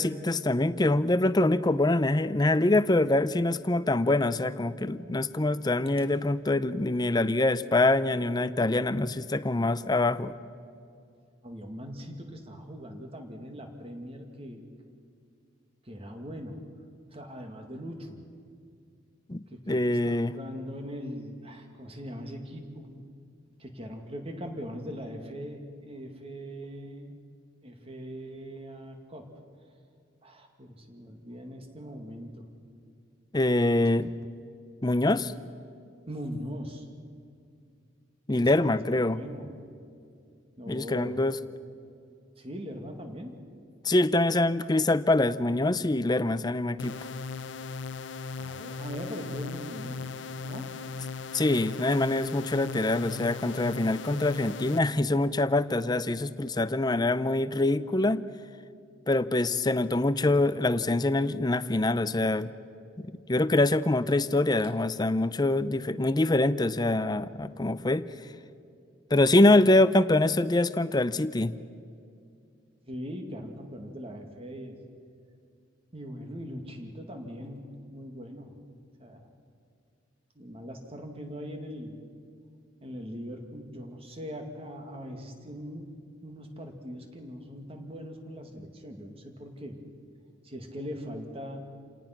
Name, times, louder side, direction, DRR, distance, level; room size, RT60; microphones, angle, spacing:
voice 1, 0.0-10.3 19.3-20.3 33.3-34.1 34.8-35.3 38.3-39.2 40.7-41.4 43.8-47.0 51.3-58.2 59.1-62.5 63.0-68.1 69.1-71.5, left 2 dB, 20° left, 13 dB, 0.6 m, -25 dB
voice 2, 11.4-14.6 15.8-16.6 17.1-18.2 19.5-23.0 23.6-27.2 27.6-29.3 30.2-32.5 36.1-36.9 38.3-38.8 39.1-39.5 40.6-41.2 42.4-43.4 48.4-50.1 50.4-50.7 72.9-74.8 75.9-78.6 79.0-79.3 80.4-82.0 82.8-85.9 86.2-89.8 90.4-91.6, equal, 30° right, 4 dB, 2.2 m, -40 dB
sound 1, 46.8-54.8, left 4 dB, 65° left, 0.7 m, -38 dB
28.0 x 18.5 x 6.0 m, 2.4 s
head